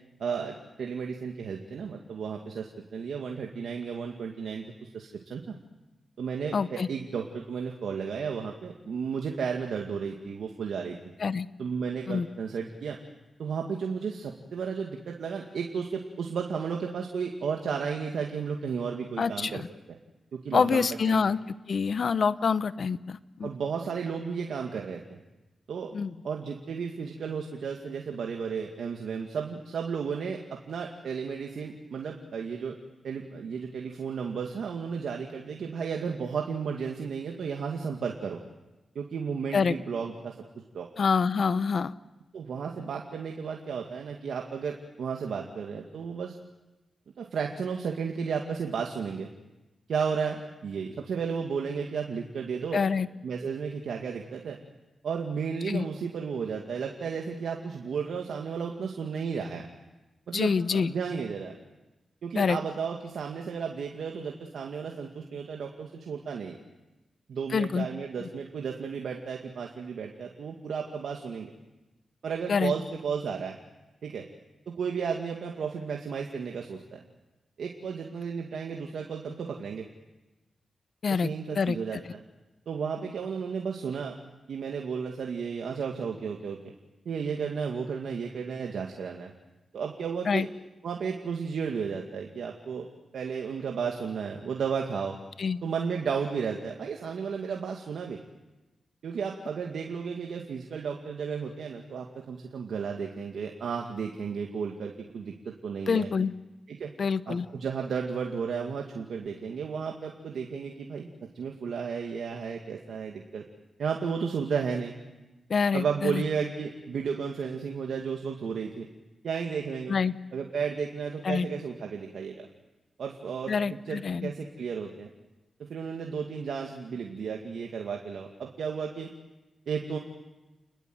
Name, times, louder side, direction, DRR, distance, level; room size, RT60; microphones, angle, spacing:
voice 1, 0.2-5.5 6.2-11.0 11.6-13.0 13.4-19.6 19.9-20.0 20.3-21.2 23.4-25.2 25.7-25.9 26.2-32.8 33.0-38.4 39.0-40.9 42.3-46.3 47.2-49.3 49.9-52.8 53.2-54.6 55.0-59.7 60.3-61.5 62.2-66.6 67.3-71.5 72.2-73.6 74.0-74.3 74.7-77.0 77.6-79.9 81.1-82.2 82.7-84.2 84.5-86.6 87.1-89.3 89.7-90.5 90.8-92.9 93.1-95.2 95.6-98.2 99.0-106.1 106.7-106.9 107.3-111.1 111.4-113.4 113.8-114.9 115.7-118.9 119.2-120.0 120.3-122.5 123.0-123.6 123.9-125.1 125.6-129.1 129.7-130.0, right 6 dB, 80° right, 1 dB, 2.2 m, -33 dB
voice 2, 6.5-6.9 11.2-11.5 12.1-12.3 19.2-19.7 20.5-21.4 21.7-23.5 25.9-26.1 39.5-39.7 41.0-41.9 52.7-53.1 55.7-55.9 60.3-60.9 62.3-62.6 67.5-67.9 68.2-68.3 72.5-72.7 81.0-81.3 81.5-81.8 90.2-90.5 95.4-95.6 105.9-106.3 107.0-107.5 115.5-116.2 119.9-120.1 121.2-121.5 123.5-124.3, left 5 dB, 65° left, 15 dB, 0.9 m, -26 dB
30.0 x 21.0 x 7.9 m, 1.0 s
cardioid pair, 55°, 0 cm